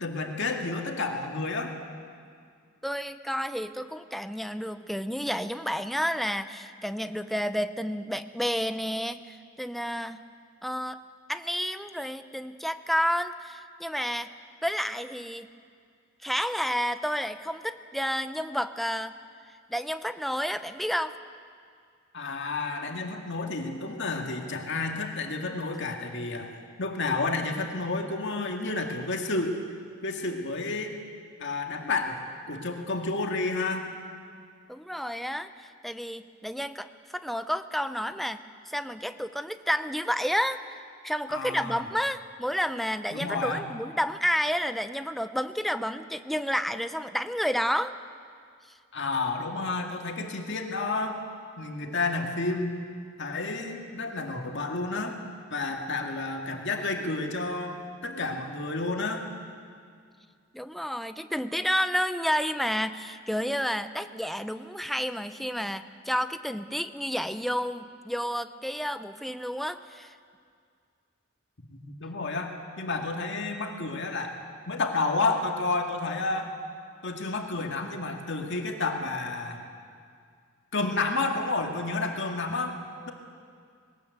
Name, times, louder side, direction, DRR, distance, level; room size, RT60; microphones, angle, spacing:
voice 1, 0.0-1.8 22.1-29.5 30.0-31.0 31.4-32.2 32.5-33.9 41.3-41.8 43.1-43.7 48.9-51.2 51.6-52.7 53.2-55.2 55.5-59.2 71.6-72.5 72.8-74.4 74.7-76.5 77.0-79.6 80.7-82.8, left 3 dB, 65° left, 3 dB, 2.1 m, -30 dB
voice 2, 2.8-10.2 10.6-11.0 11.3-14.3 14.6-15.5 16.2-19.2 19.7-21.2 34.7-48.0 60.5-70.2, equal, ahead, 10 dB, 0.6 m, -30 dB
20.0 x 19.0 x 8.1 m, 2.2 s
head